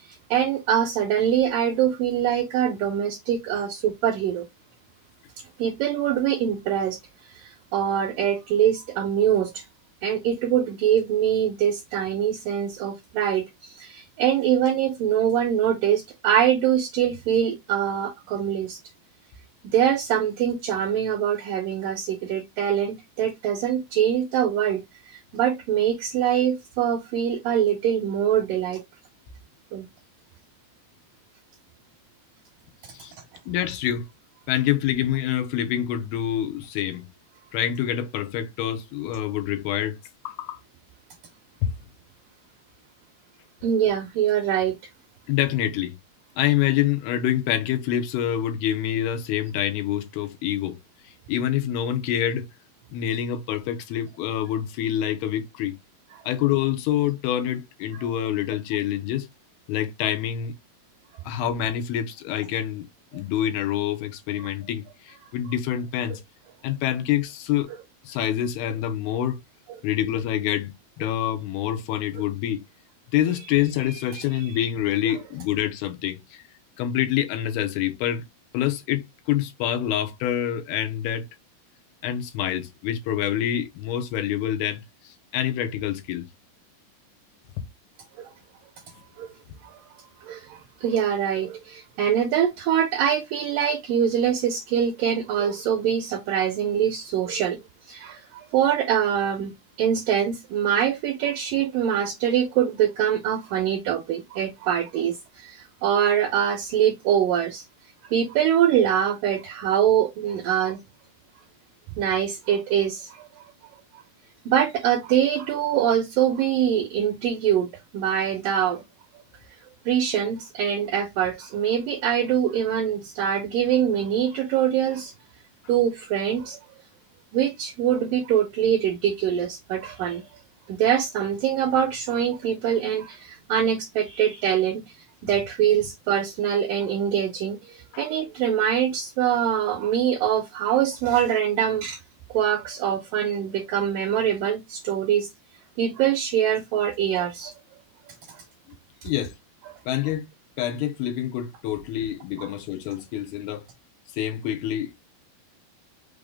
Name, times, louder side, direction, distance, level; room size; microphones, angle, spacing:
voice 1, 0.0-4.5 5.6-7.0 7.3-9.6 10.0-18.8 19.6-24.8 25.1-28.8 29.7-29.9 43.6-44.8 74.1-74.5 75.1-75.2 88.2-88.3 89.2-89.3 89.6-89.8 90.3-97.6 97.9-107.6 108.0-110.8 111.9-113.3 114.5-118.8 119.9-125.1 125.7-126.6 127.3-130.3 130.7-135.0 135.2-142.0 142.3-145.3 145.8-147.5 148.3-148.4 152.4-152.5, right 9 dB, 75° right, 2.1 m, -24 dB
voice 2, 33.5-34.1 34.5-37.0 37.5-40.0 40.2-40.6 45.3-46.0 46.4-50.8 51.3-52.5 52.9-55.8 56.3-59.3 59.7-60.5 61.3-62.9 63.1-66.2 66.6-67.7 68.0-69.4 69.8-72.6 73.1-76.4 76.8-78.2 78.5-81.3 82.0-86.3 149.0-149.3 149.9-150.3 150.6-153.7 154.2-154.9, left 11 dB, 80° left, 2.5 m, -26 dB
6.1 x 2.5 x 3.4 m
omnidirectional pair, 4.7 m